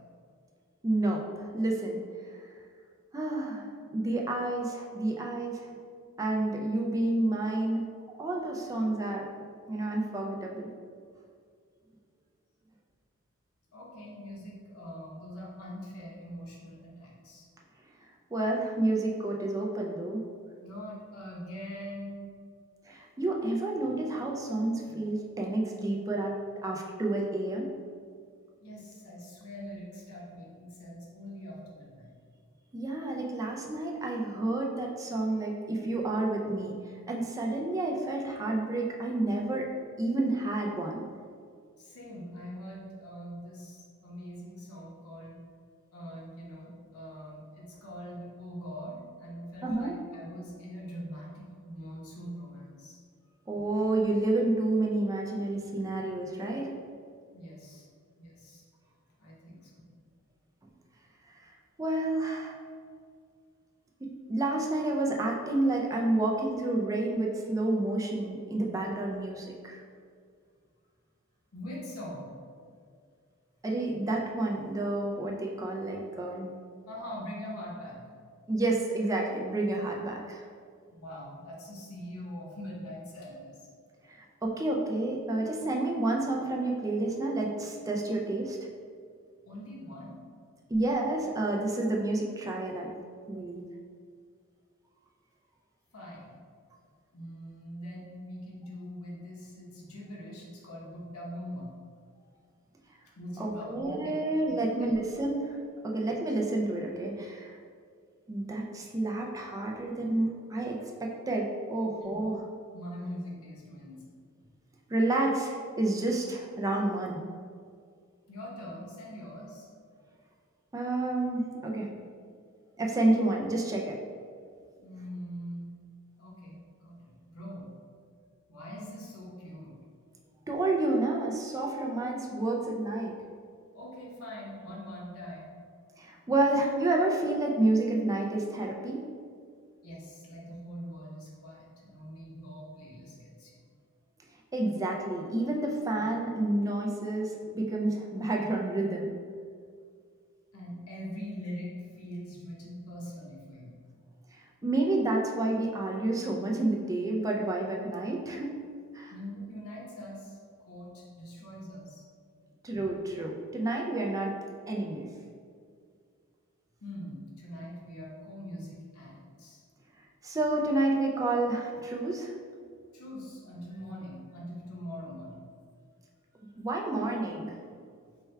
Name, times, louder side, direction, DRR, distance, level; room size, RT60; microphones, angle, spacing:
voice 1, 0.8-2.0 2.3-2.4 3.1-5.7 6.2-7.8 8.2-9.2 9.7-10.7 18.3-20.2 22.9-26.3 26.6-27.7 32.7-36.8 37.1-39.7 40.0-41.0 49.6-50.0 53.5-56.7 61.3-62.6 64.0-69.8 73.6-76.5 78.5-80.5 84.1-88.6 90.7-92.9 93.3-93.6 103.4-105.6 105.8-107.6 108.3-112.4 114.9-117.2 120.7-121.9 122.8-124.0 130.5-133.1 136.0-139.0 144.5-149.1 154.3-158.5 158.9-159.1 162.6-164.4 164.7-165.1 170.2-172.4 176.6-177.6, right 2 dB, 15° right, -1 dB, 0.3 m, -30 dB
voice 2, 13.7-17.5 20.6-22.2 28.6-32.1 41.8-45.4 45.9-53.0 57.3-57.9 58.2-58.6 59.2-59.8 71.5-72.3 76.9-78.0 80.9-83.7 89.4-90.2 95.9-96.3 97.1-101.7 103.2-104.1 104.4-104.6 112.0-112.2 112.7-114.0 118.3-119.7 124.8-125.7 126.2-127.7 128.5-129.7 133.7-135.5 139.8-143.6 150.5-153.8 159.1-160.4 160.7-162.0 166.8-169.6 172.9-175.5 176.4-176.5, equal, 85° left, -4 dB, 0.9 m, -43 dB
4.5 x 2.2 x 3.2 m, 2.1 s
head